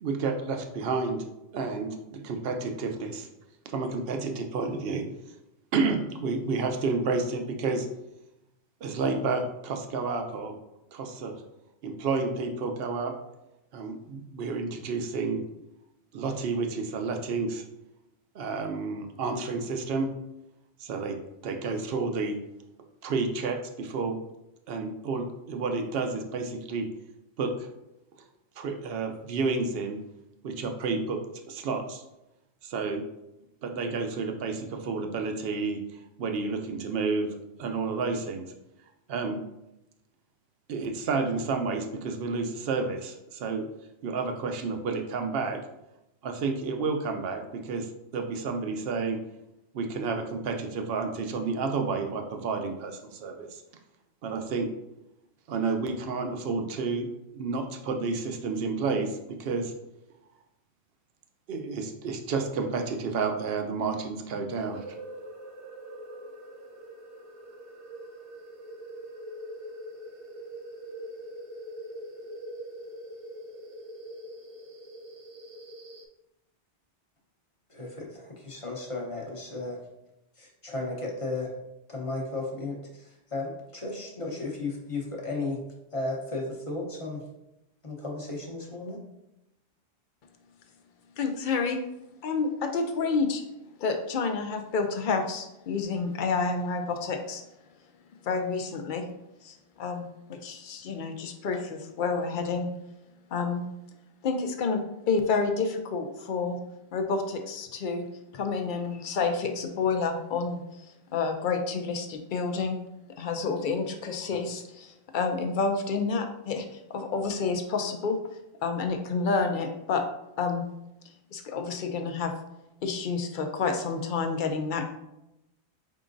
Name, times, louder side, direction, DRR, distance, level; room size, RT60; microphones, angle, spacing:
voice 1, 0.0-3.3 3.7-5.4 5.7-7.9 8.8-10.5 10.9-11.3 11.8-13.1 13.7-15.4 16.1-17.6 18.3-20.1 20.8-21.2 21.4-22.4 23.0-24.2 24.7-26.9 27.4-27.7 28.6-30.0 30.4-31.2 31.5-32.0 32.6-33.0 33.6-38.5 39.1-39.4 40.7-43.7 44.0-45.6 46.2-49.2 49.7-53.6 54.2-54.7 55.5-57.1 57.3-59.7 61.5-64.8, right 4 dB, 65° right, 5 dB, 0.8 m, -30 dB
sound 1, 64.6-76.1, right 1 dB, 50° right, 0.4 m, -43 dB
voice 2, 77.7-79.8 80.4-81.5 81.9-85.6 85.9-87.2 87.8-89.0, left 2 dB, 30° left, -1 dB, 0.8 m, -34 dB
voice 3, 91.2-91.8 92.2-93.4 93.8-97.4 98.2-99.1 99.4-102.7 103.3-103.7 104.2-106.6 106.9-108.1 108.3-110.9 111.1-112.8 113.2-118.2 118.6-120.0 120.4-120.7 121.3-122.3 122.8-124.9, left 4 dB, 60° left, 5 dB, 0.6 m, -29 dB
4.8 x 3.7 x 2.5 m, 0.89 s
omnidirectional pair, 1.2 m